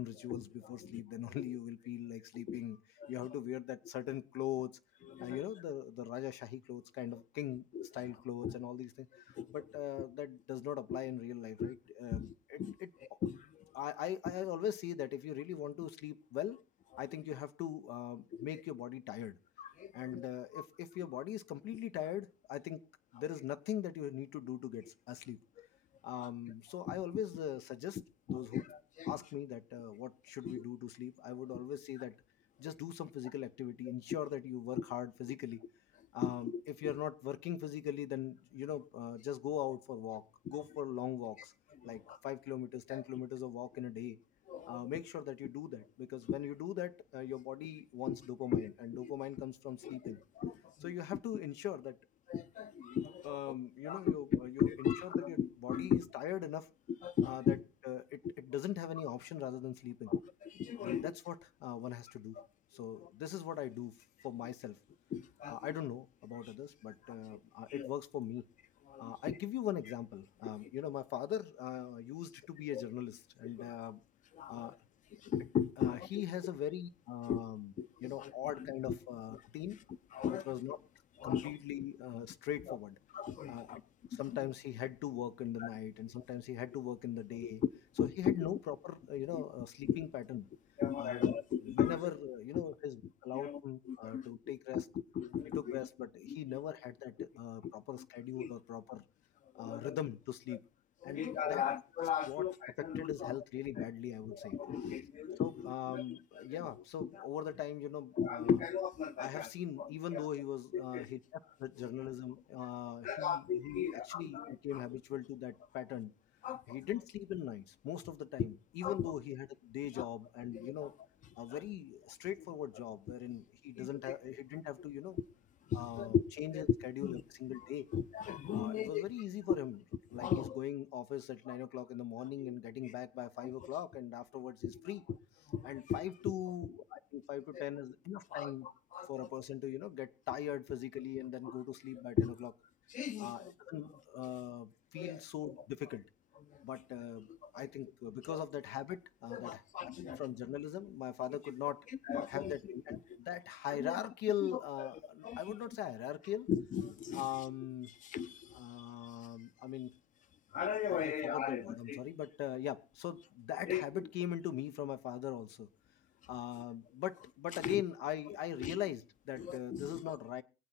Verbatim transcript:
rituals before sleep, then only you will feel like sleeping. You have to wear that certain clothes, uh, you know, the the Raja Shahi clothes, kind of king style clothes, and all these things. But uh, that does not apply in real life, right? Um, it it I, I I always see that if you really want to sleep well, I think you have to uh, make your body tired. And uh, if if your body is completely tired, I think there is nothing that you need to do to get s- asleep. Um, so I always uh, suggest those who ask me that uh, what should we do to sleep. I would always say that just do some physical activity. Ensure that you work hard physically. Um, if you're not working physically, then you know uh, just go out for walk. Go for long walks, like five kilometers, ten kilometers of walk in a day. Uh, make sure that you do that, because when you do that, uh, your body wants dopamine, and dopamine comes from sleeping. So you have to ensure that um, you know you uh, you ensure that your body is tired enough, uh, that uh, it, it doesn't have any option rather than sleeping. And that's what uh, one has to do. So this is what I do f- for myself. uh, I don't know about others, but uh, uh, it works for me. uh, I give you one example. Um, you know my father uh, used to be a journalist, and uh, uh, uh, he has a very um, you know odd kind of uh, routine, which was not completely uh, straightforward. uh, Sometimes he had to work in the night, and sometimes he had to work in the day. So he had no proper uh, you know uh, sleeping pattern. uh, Whenever uh, you know his work allowed him uh, to take rest, he took rest, but he never had that uh, proper schedule or proper uh, rhythm to sleep. And that's what affected his health really badly, I would say. So um yeah, so over the time, you know uh, I have seen, even though he was uh, he left the journalism, uh, he he actually became habitual to that pattern. He didn't sleep in nights most of the time, even though he had a day job, and you know a very straightforward job wherein he doesn't have he didn't have to you know uh, change his schedule every single day. Uh, it was very easy for him. Like, he's going office at nine o'clock in the morning and getting back by five o'clock, and afterwards he's free. And five to I think five to ten is enough time for a person to you know get tired physically and then go to sleep by ten o'clock. Uh, it doesn't uh, feel so difficult. But uh, I think uh, because of that habit, uh, that habit from journalism, my father could not have that thing. And that hierarchical, uh, I would not say hierarchical. Um, um, I mean, I, I forgot the word. I'm sorry, but uh, yeah. So that habit came into me from my father also. Uh, but but again, I I realized that uh, this is not right.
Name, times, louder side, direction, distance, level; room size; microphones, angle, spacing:
voice 1, 0.0-2.8 3.1-4.8 5.2-9.1 9.5-12.9 13.7-16.6 17.0-19.4 19.9-22.8 23.1-25.4 26.0-28.0 28.3-28.6 29.1-32.2 32.6-35.6 36.1-40.2 40.5-41.5 41.8-44.2 44.7-50.2 50.8-52.0 53.2-55.4 55.6-56.7 57.2-57.6 57.8-60.1 60.8-62.4 62.7-64.0 64.2-64.8 65.5-68.4 69.0-74.0 74.5-74.7 75.8-77.7 78.0-79.8 80.3-80.8 81.2-83.0 83.5-83.7 84.1-87.6 88.0-90.5 91.0-91.3 91.7-94.8 95.5-99.0 99.6-100.6 101.0-101.6 102.3-102.4 103.0-104.5 104.8-105.0 105.4-108.6 109.2-114.4 114.6-116.1 116.7-120.9 121.4-125.2 125.7-127.9 128.5-129.8 130.1-135.0 135.6-138.7 139.1-142.5 143.2-146.0 146.6-147.3 147.5-151.8 152.3-156.5 157.1-157.9 158.5-160.0 160.9-165.7 166.3-170.4, left 12 dB, 85° left, 0.7 m, -41 dB
voice 2, 5.0-5.5 7.7-7.9 8.4-8.5 9.4-9.5 11.6-11.7 12.1-12.3 12.6-12.8 13.2-13.7 18.4-18.5 19.6-20.2 20.6-20.7 26.2-26.3 26.9-27.0 28.3-29.2 30.4-30.6 36.2-36.6 41.8-42.2 42.9-43.0 44.5-44.8 48.1-48.2 48.5-48.6 49.0-49.1 49.8-50.9 52.3-53.4 53.8-56.0 57.0-57.6 60.1-61.1 62.4-62.5 63.0-63.1 65.1-65.6 67.0-67.2 67.7-67.9 68.9-69.3 72.7-72.8 73.6-73.7 74.4-74.7 75.1-76.1 77.3-77.4 77.8-78.3 80.1-80.5 81.2-81.5 82.7-82.8 83.1-83.8 84.1-84.2 85.6-85.7 87.4-87.5 88.0-88.4 89.3-89.4 89.9-90.0 90.8-92.0 93.3-93.6 93.9-94.3 94.7-94.8 95.1-95.8 96.3-96.4 98.4-98.5 99.6-100.0 101.0-103.3 103.8-103.9 104.3-106.5 107.0-107.3 108.1-109.5 109.8-110.3 110.7-111.1 113.0-114.8 116.4-116.8 118.8-119.1 119.9-120.1 120.5-120.9 121.5-121.6 123.8-124.1 125.7-126.2 126.5-126.6 127.0-127.2 127.6-127.7 127.9-129.0 130.1-130.6 131.5-131.6 132.4-132.6 132.8-132.9 133.4-133.5 134.6-134.8 135.5-136.0 137.5-137.6 138.3-138.5 138.9-139.3 141.4-141.5 142.2-142.3 142.9-143.5 145.0-145.2 146.5-146.6 147.4-147.7 148.2-148.4 149.3-150.2 152.1-153.0 153.8-153.9 154.5-154.9 155.2-155.4 156.5-157.3 158.0-159.1 160.5-162.0 163.7-163.8 167.5-167.8 168.6-168.8 169.4-170.1, left 9 dB, 50° left, 0.7 m, -37 dB
23.5 x 8.0 x 4.3 m
cardioid pair, 110°, 17 cm